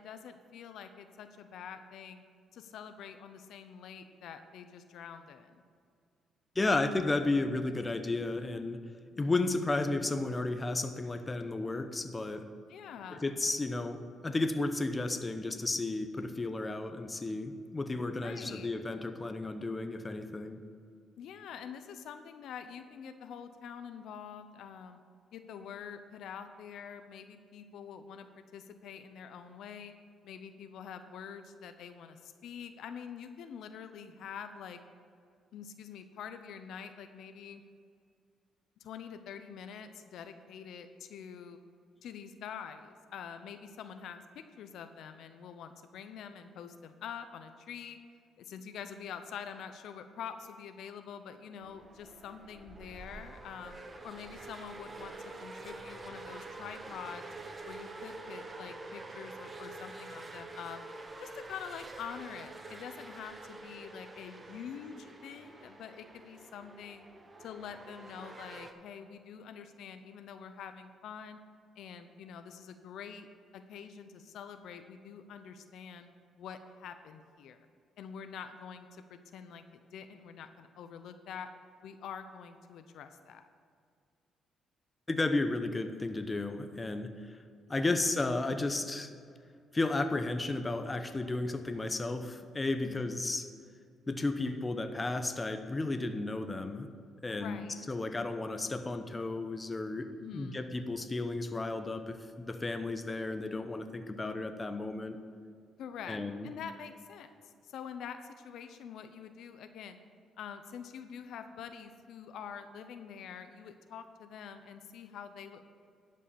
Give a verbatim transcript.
doesn't feel like it's such a bad thing to celebrate on the same lake that they just drowned in. Yeah, I think that'd be a really good idea, and it wouldn't surprise me if someone already has something like that in the works, but Yeah. if it's, you know, I think it's worth suggesting just to see, put a feeler out and see what the organizers of the Right. event are planning on doing, if anything. Yeah, and this is something that you can get the whole town involved, um, get the word put out there. Maybe people will want to participate in their own way. Maybe people have words that they want to speak. I mean, you can literally have like, mm, excuse me, part of your night, like maybe twenty to thirty minutes dedicated to to these guys. Uh, maybe someone has pictures of them and will want to bring them and post them up on a tree. Since you guys will be outside, I'm not sure what props will be available, but you know, just something there. Um, or maybe someone would want to contribute one of those tripods where you could put like pictures or, or something of them up, just to kind of like honor it. It doesn't have to be like a huge thing, but it could be something to let them know like, hey, we do understand, even though we're having fun and you know this is a great occasion to celebrate, we do understand what happened here, and we're not going to pretend like it didn't. We're not going to overlook that. We are going to address that. I think that'd be a really good thing to do. And I guess uh, I just feel apprehension about actually doing something myself. A, because the two people that passed, I really didn't know them. And Right. so, like, I don't want to step on toes or Hmm. get people's feelings riled up if the family's there and they don't want to think about it at that moment. Correct. And that And makes sense. So in that situation, what you would do again, um, since you do have buddies who are living there, you would talk to them and see how they would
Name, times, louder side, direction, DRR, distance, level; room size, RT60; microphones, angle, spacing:
voice 1, 0.0-2.2 2.5-5.6 9.1-9.3 12.7-13.3 18.1-18.7 21.2-25.0 25.3-29.9 30.2-34.8 35.5-37.6 38.8-41.6 42.0-48.0 48.4-53.8 54.0-57.2 57.7-60.8 61.2-67.1 67.4-71.4 71.8-73.3 73.5-76.1 76.4-77.6 78.0-81.5 81.8-83.5 87.7-88.1 92.8-93.1 97.3-97.8 100.2-100.7 105.8-107.3 107.6-110.0 110.4-115.7, left 7 dB, 75° left, 9 dB, 0.6 m, -46 dB
voice 2, 6.6-8.8 9.2-12.4 13.1-20.6 85.1-87.1 87.7-89.1 89.7-93.5 94.1-96.9 97.2-97.6 97.9-105.2 106.1-106.5, left 2 dB, 20° left, 8 dB, 0.8 m, -33 dB
sound 1, 51.6-68.7, right 2 dB, 30° right, 0.9 m, -47 dB
11.0 x 5.5 x 6.8 m, 2.2 s
cardioid pair, 90°, 0 cm